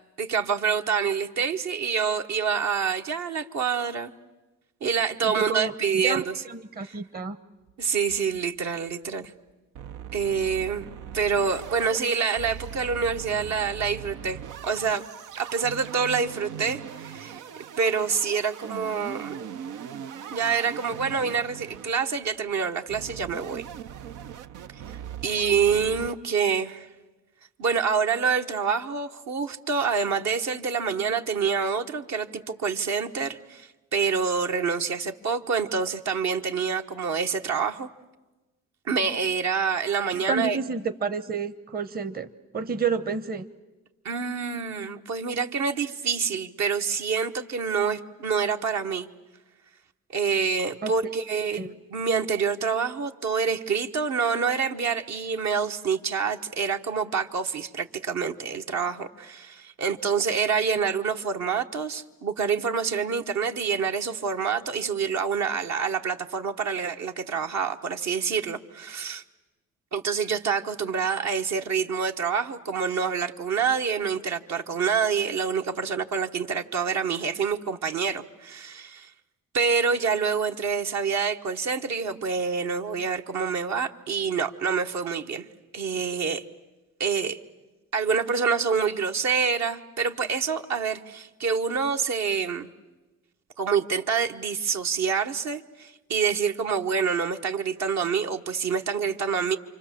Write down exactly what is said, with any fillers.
Y que capaz preguntaban, ¿y la Stacy? Y yo iba allá a la cuadra. Y la, todo el Yo mundo como, ya voy a despidiéndose. mi casita. Sí, sí, literal, literal. Eh, pero bueno, sí, la, la época de la universidad la, la disfruté. O sea, a pesar de todo la disfruté, pero sí era como, ya era como, bueno, vine a recibir clase, ya terminó la clase, ya me voy. Y que, bueno, ahora lo del trabajo, justo, además de ese, el de la mañana tenía otro que era tipo call center, pero renuncié hace poco, entonces también tenía como ese trabajo. Me era en la ¿Qué tan mañana. difícil te parece call center? Porque yo lo pensé. Mm, pues mira que no es difícil, pero siento que no es, no era para mí. Eh, Ok. Porque mi anterior trabajo todo era escrito, no, no era enviar emails ni chats, era como back office prácticamente el trabajo. Entonces era llenar unos formatos, buscar información en internet y llenar esos formatos y subirlo a una, a la, a la plataforma para la la que trabajaba, por así decirlo. Entonces yo estaba acostumbrada a ese ritmo de trabajo, como no hablar con nadie, no interactuar con nadie. La única persona con la que interactuaba era mi jefe y mis compañeros. Pero ya luego entré a esa vida de call center y dije, bueno, voy a ver cómo me va. Y no, no me fue muy bien. Eh, eh, algunas personas son muy groseras, pero pues eso, a ver, que uno se como intenta de- disociarse y decir como, bueno, no me están gritando a mí, o pues sí me están gritando a mí,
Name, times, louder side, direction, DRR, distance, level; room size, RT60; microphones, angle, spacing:
voice 1, 0.2-4.1 4.8-6.3 6.8-7.0 7.8-9.3 10.1-10.9 11.1-15.0 15.4-17.4 17.8-19.5 20.3-23.6 25.2-26.9 27.6-37.9 38.8-40.6 44.0-49.1 50.1-69.2 69.9-79.1 79.5-85.5 85.7-86.4 87.0-87.4 87.9-92.7 93.6-99.6, right 6 dB, 65° right, 4 dB, 1.4 m, -27 dB
voice 2, 5.2-6.2 6.5-7.4 40.1-43.5 50.8-50.9 51.5-51.7 60.8-60.9, right 5 dB, 30° right, 9 dB, 1.0 m, -30 dB
sound 1, 7.7-8.6 8.9-9.0 9.2-9.3 9.7-26.1, right 9 dB, 85° right, 0.8 m, -40 dB
28.5 x 25.0 x 7.6 m, 1.2 s
cardioid pair, 90°, 30 cm